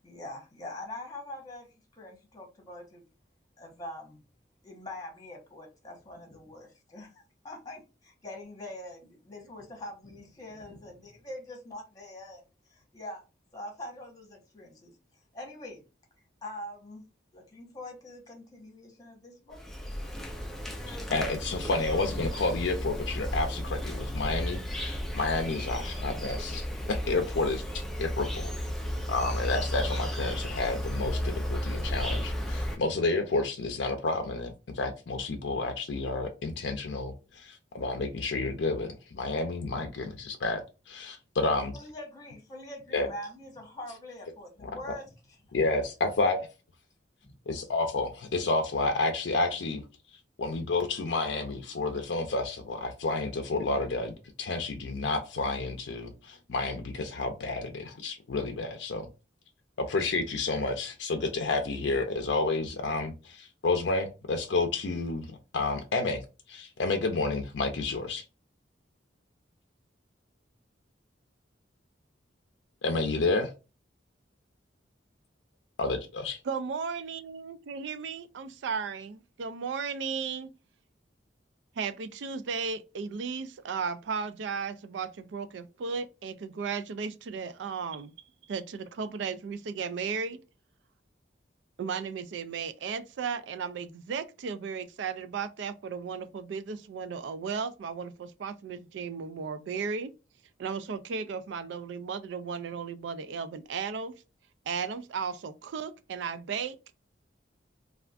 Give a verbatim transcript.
Yeah, yeah, and I have had an experience. You talked about it of um, in Miami airport. That's one of the worst. Getting there, they're supposed to have wheelchairs, and they, they're just not there. Yeah, so I've had all those experiences. Anyway, um, looking forward to the continuation of this book. And it's so funny. I wasn't going to call the airport, but you're absolutely correct. It was Miami. Miami is our, our best. Airport is airport. Um, and that's that's what my parents have had the most difficulty and challenge. Most of the airports, it's not a problem. And in fact, most people actually are intentional about making sure you're good. But Miami, my goodness, it's bad. But um, Fully agree, fully agree, yeah, Miami is a horrible airport. The worst. yes, I thought it's awful. It's awful. I actually, actually, when we go to Miami for the film festival, I fly into Fort Lauderdale. I potentially do not fly into Miami because how bad it is. It's really bad. So appreciate you so much. So good to have you here as always. Um, Rosemary, let's go to um, M A. M A, good morning. Mike is yours. M A, you there? Oh, there she goes. Good morning. Can you hear me? I'm sorry. Good morning. Happy Tuesday, Elise. Uh, I apologize about your broken foot, and congratulations to the um to, to the couple that recently got married. My name is Aimee Ansa, and I'm executive. Very excited about that for the wonderful business Window of Wealth. My wonderful sponsor, Miss Jane Moore Berry, and I'm also a caregiver for my lovely mother, the one and only mother, Elvin Adams. Adams. I also cook and I bake.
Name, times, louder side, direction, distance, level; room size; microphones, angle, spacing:
voice 1, 0.0-1.7 1.9-3.1 3.6-4.2 4.6-13.2 13.5-15.0 15.3-15.8 16.4-17.0 17.3-19.6 41.7-45.0 47.2-47.4, left 1 dB, 20° left, 1.1 m, -44 dB
Insect, 19.5-32.8, equal, ahead, 0.4 m, -33 dB
voice 2, 20.9-28.5 29.1-41.7 42.9-43.1 45.5-46.5 47.5-49.8 50.4-59.1 59.8-66.2 66.5-68.2 72.8-73.5 75.8-76.4, left 3 dB, 70° left, 0.5 m, -30 dB
voice 3, 76.4-80.5 81.8-88.1 88.5-90.4 91.8-100.1 100.6-104.1 104.7-106.8, right 5 dB, 70° right, 0.3 m, -35 dB
3.3 x 2.4 x 2.4 m
head